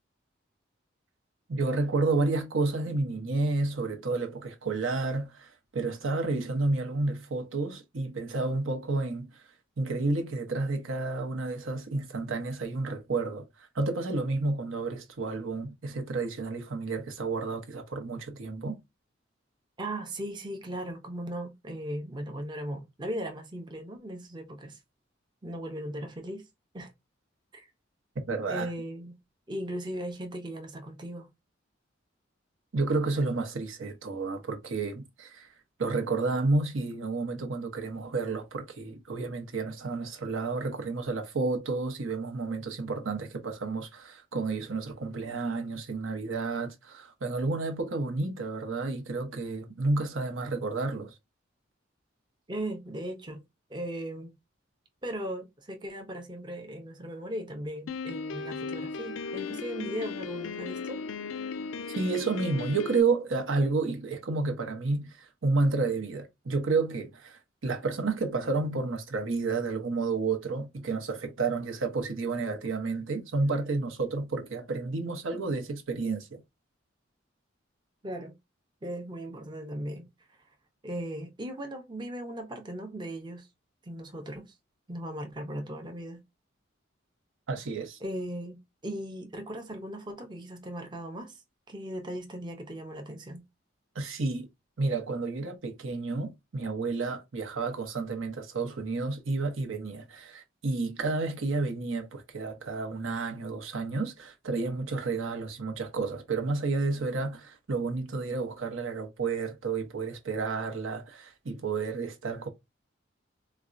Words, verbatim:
Yo recuerdo varias cosas de mi niñez, sobre todo la época escolar, pero estaba revisando mi álbum de fotos y pensaba un poco en increíble que detrás de cada una de esas instantáneas hay un recuerdo. ¿No te pasa lo mismo cuando abres tu álbum, ese tradicional y familiar que está guardado quizás por mucho tiempo? Ah, sí, sí, claro, cómo no. Eh, bueno, cuando éramos, la vida era más simple, ¿no? En esas épocas. No vuelve donde era feliz. Es verdad. Eh, Inclusive hay gente que ya no está contigo. Yo creo que eso es lo más triste de todo, ¿ah? Porque los recordamos y en algún momento cuando queremos verlos, porque obviamente ya no están a nuestro lado, recurrimos a las fotos y vemos momentos importantes que pasamos con ellos en nuestros cumpleaños, en Navidad o en alguna época bonita, ¿verdad? Y creo que nunca está de más recordarlos. Eh, de hecho, eh, pero se queda para siempre en nuestra memoria y también en la fotografía o inclusive en videos, ¿algún- ¿has visto? Sí, eso mismo. Yo creo eh, algo, y es como que para mí un mantra de vida. Yo creo que las personas que pasaron por nuestra vida de algún modo u otro y que nos afectaron, ya sea positivo o negativamente, son parte de nosotros porque aprendimos algo de esa experiencia. Claro. Es muy importante también. Eh, y bueno, vive una parte, ¿no? De ellos en nosotros. Nos va a marcar para toda la vida. Así es. Eh, ¿y recuerdas alguna foto que quizás te ha marcado más? ¿Qué detalles tenía que te llamó la atención? Sí, mira, cuando yo era pequeño, mi abuela viajaba constantemente a Estados Unidos, iba y venía. Y cada vez que ella venía, pues que era cada un año, dos años, traía muchos regalos y muchas cosas. Pero más allá de eso era lo bonito de ir a buscarla al aeropuerto y poder esperarla y poder estar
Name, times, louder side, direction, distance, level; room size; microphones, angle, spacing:
voice 1, 1.5-9.4 9.8-18.8 28.3-28.7 32.7-35.5 35.8-51.1 61.9-76.4 87.5-88.0 93.9-94.5 94.8-112.5, right 3 dB, 90° right, 0.8 m, -31 dB
voice 2, 19.8-24.8 25.4-26.5 26.7-26.9 28.5-29.2 29.5-31.3 52.5-53.4 53.7-54.3 55.0-61.0 61.8-62.0 78.0-78.3 78.8-80.1 80.8-83.5 83.9-84.5 84.9-86.2 88.0-91.4 91.7-93.4, right 1 dB, 25° right, 0.5 m, -37 dB
Piano, 57.9-63.0, left 5 dB, 75° left, 0.3 m, -36 dB
4.0 x 2.2 x 2.4 m
head